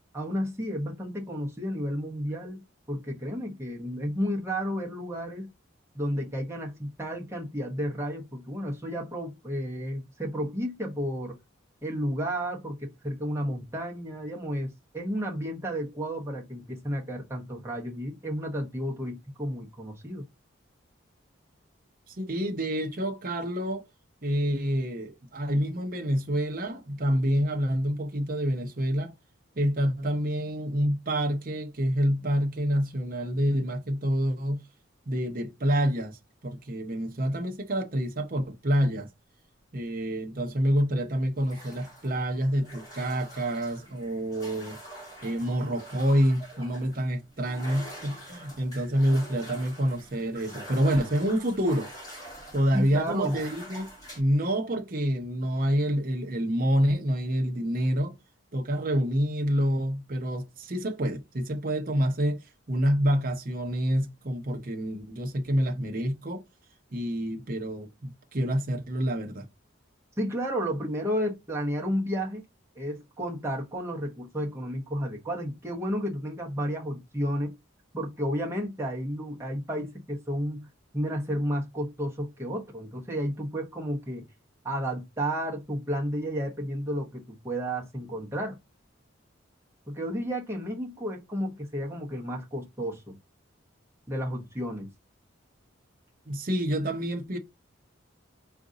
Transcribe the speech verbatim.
Aún así, es bastante conocido a nivel mundial porque créeme que es muy raro ver lugares donde caigan así tal cantidad de rayos, porque bueno, eso ya pro- eh, se propicia por el lugar, porque está cerca de una montaña, digamos, es, es un ambiente adecuado para que empiecen a caer tantos rayos y es un atractivo turístico muy conocido. Sí, de hecho, Carlos, eh, ahí mismo en Venezuela, también hablando un poquito de Venezuela, está también un parque que es el Parque Nacional de, de más que todo de, de playas, porque Venezuela también se caracteriza por playas. Eh, entonces me gustaría también conocer las playas de Tucacas o eh, Morrocoy, un nombre tan extraño. Entonces me gustaría también conocer eso. Pero bueno, eso es un futuro. Sí, Todavía, como te claro. dije, no porque no hay el, el, el money, no hay el dinero, toca reunirlo, pero sí se puede, sí se puede tomarse unas vacaciones con, porque yo sé que me las merezco, y, pero quiero hacerlo, la verdad. Sí, claro, lo primero de planear un viaje es contar con los recursos económicos adecuados. Y qué bueno que tú tengas varias opciones, porque obviamente hay, lu- hay países que son, tienden a ser más costosos que otros. Entonces ahí tú puedes como que adaptar tu plan de ella ya dependiendo de lo que tú puedas encontrar. Porque yo diría que México es como que sería como que el más costoso de las opciones. Sí, yo también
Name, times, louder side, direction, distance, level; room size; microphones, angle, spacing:
voice 1, 0.1-5.5 5.9-11.4 11.8-20.3 52.7-53.4 70.2-72.4 72.8-77.6 77.9-80.7 80.9-84.3 84.6-88.6 89.9-93.2 94.1-94.9, equal, 15° right, 1.0 m, -32 dB
voice 2, 22.1-23.8 24.2-29.1 29.6-34.6 35.1-36.2 36.4-39.1 39.7-44.8 45.2-51.9 52.5-53.9 54.2-58.1 58.5-62.4 62.7-66.4 66.9-69.4 96.3-97.4, equal, 45° right, 0.7 m, -27 dB
sound 1, 41.4-54.2, right 1 dB, 20° left, 2.4 m, -46 dB
3.9 x 2.5 x 3.8 m
head